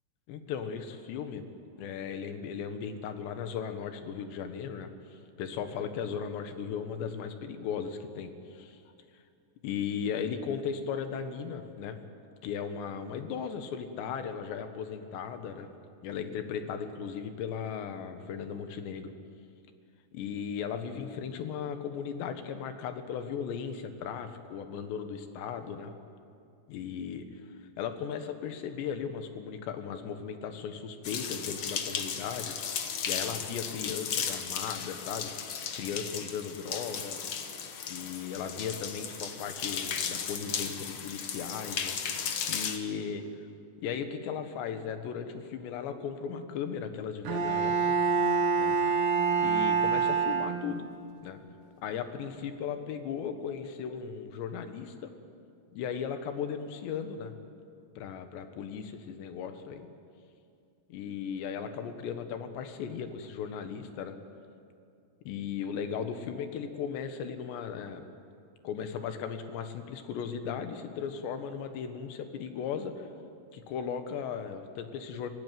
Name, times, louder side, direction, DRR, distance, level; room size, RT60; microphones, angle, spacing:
voice 1, 0.3-1.5 1.8-4.9 5.4-8.8 9.6-12.0 12.4-15.7 16.0-19.1 20.1-25.9 26.7-32.6 33.1-35.3 35.8-37.2 37.9-42.0 42.5-43.2 43.8-47.9 48.6-48.8 49.4-50.9 51.2-51.4 51.8-55.1 55.7-57.3 58.0-59.9 60.9-64.2 65.3-68.0 68.6-73.1 73.5-75.3, left 7 dB, 80° left, 8 dB, 3.6 m, -37 dB
sound 1, 31.0-42.8, left 7 dB, 60° left, 1.6 m, -35 dB
Bowed string instrument, 47.3-51.0, right 5 dB, 85° right, 4.2 m, -26 dB
26.5 x 16.5 x 9.4 m, 2.5 s
omnidirectional pair, 5.0 m